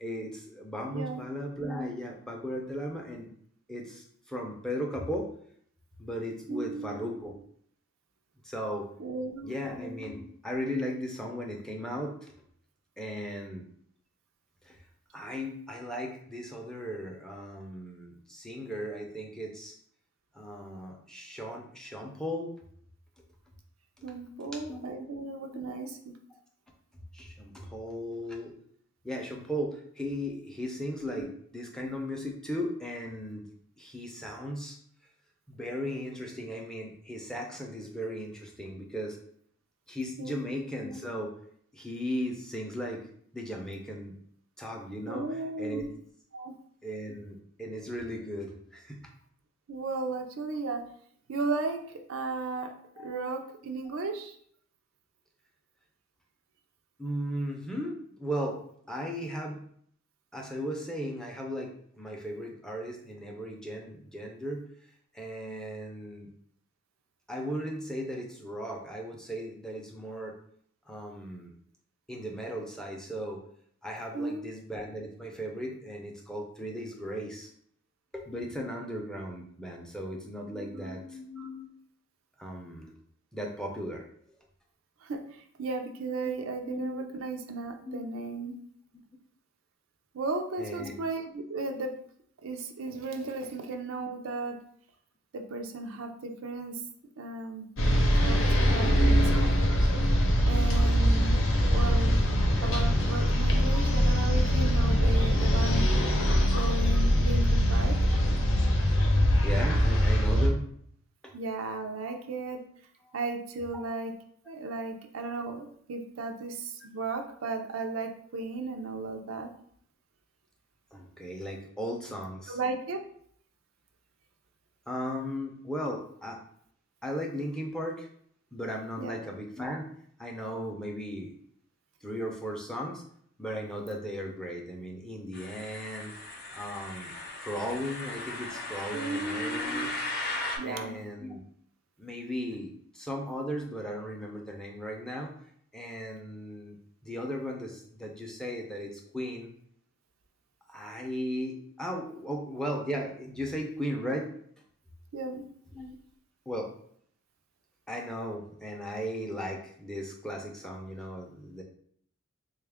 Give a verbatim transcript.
It's Vamos Yeah. pa la playa, pa curarte el alma, and it's from Pedro Capó, but it's with Farruko. So yeah, I mean, I really liked this song when it came out, and I I like this other um, singer. I think it's uh, Sean Sean Paul. Oh, I don't recognize it. Sean Paul. Yeah, Sean Paul. He he sings like this kind of music too, and he sounds very interesting. I mean, his accent is very interesting because he's Jamaican, so he sings like the Jamaican talk, you know, and it's and and it's really good. Well, actually, yeah. You like uh, rock in English? Hmm. Well, I have, as I was saying, I have like my favorite artist in every gen gender, and I wouldn't say that it's rock. I would say that it's more um, in the metal side. So I have like this band that is my favorite, and it's called Three Days Grace. But it's an underground band, so it's not like that um, that popular. Yeah, because I, I didn't recognize the, na- the name. Well, that sounds And great. Uh, the, it's, it's very interesting to know that the person have different um, types about music. And, well, about rock in English, I don't know if you know the, the band called Linkin Park. yeah, I, I know them. Yeah, I like it. I too like like I don't know if that is rock, but I like Queen and all of that. Okay, like old songs. You like it? Um, well, I, I like Linkin Park, but I'm not Yeah. like a big fan. I know maybe three or four songs, but I know that they are great. I mean, in the end, um, crawling. I think it's crawling in the rain, Yeah. and maybe some others, but I don't remember their name right now. And the other one that's, that you say that it's Queen. I oh, oh well yeah, you say Queen, right? Yeah. Well, I know, and I like this classic song. You know,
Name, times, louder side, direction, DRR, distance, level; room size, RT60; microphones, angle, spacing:
voice 1, 0.0-3.3 3.7-5.3 6.0-7.3 8.4-8.9 9.4-12.3 13.0-13.6 14.6-14.8 15.1-19.7 20.3-22.5 23.2-23.3 24.5-24.9 25.5-25.7 27.1-28.5 29.0-33.5 33.8-34.8 35.5-39.2 39.9-41.3 41.7-43.0 43.3-44.2 44.6-45.3 45.6-45.8 46.8-49.0 53.0-53.3 57.0-58.6 58.9-59.6 60.3-64.7 65.1-66.3 67.3-70.4 70.9-71.5 72.1-73.4 73.8-77.5 78.1-81.7 82.4-82.9 83.3-84.0 86.2-87.1 87.8-88.0 90.6-90.9 108.9-109.0 109.4-110.7 111.2-111.4 120.9-122.6 124.9-126.4 127.0-128.1 128.5-129.9 130.2-131.3 132.0-133.0 133.4-136.1 136.5-137.1 137.4-139.9 140.6-141.4 142.0-145.3 145.7-146.8 147.0-149.5 150.7-154.3 155.7-156.0 156.5-156.7 157.9-161.6, equal, 5° left, 0 dB, 0.5 m, -36 dB
voice 2, 0.9-1.2 6.5-7.0 9.0-9.6 24.0-26.1 31.2-31.3 40.2-40.4 45.1-45.9 46.3-46.5 49.7-50.8 51.3-51.8 52.1-52.7 53.0-54.4 74.1-74.6 80.4-81.0 85.0-88.5 90.1-91.9 92.4-94.6 95.3-96.8 97.2-97.7 98.2-99.5 100.4-101.4 101.7-102.2 102.6-105.9 106.5-108.0 111.3-112.6 113.1-114.1 114.5-119.5 122.5-123.0 129.0-129.2 138.9-140.0 140.6-140.9 155.1-155.5, right 3 dB, 90° right, 5 dB, 0.5 m, -35 dB
sound 1, 97.8-110.5, equal, 80° left, 0.8 m, -23 dB
sound 2, 135.3-140.6, left 2 dB, 50° left, 0.6 m, -37 dB
3.7 x 2.3 x 3.4 m, 0.63 s
head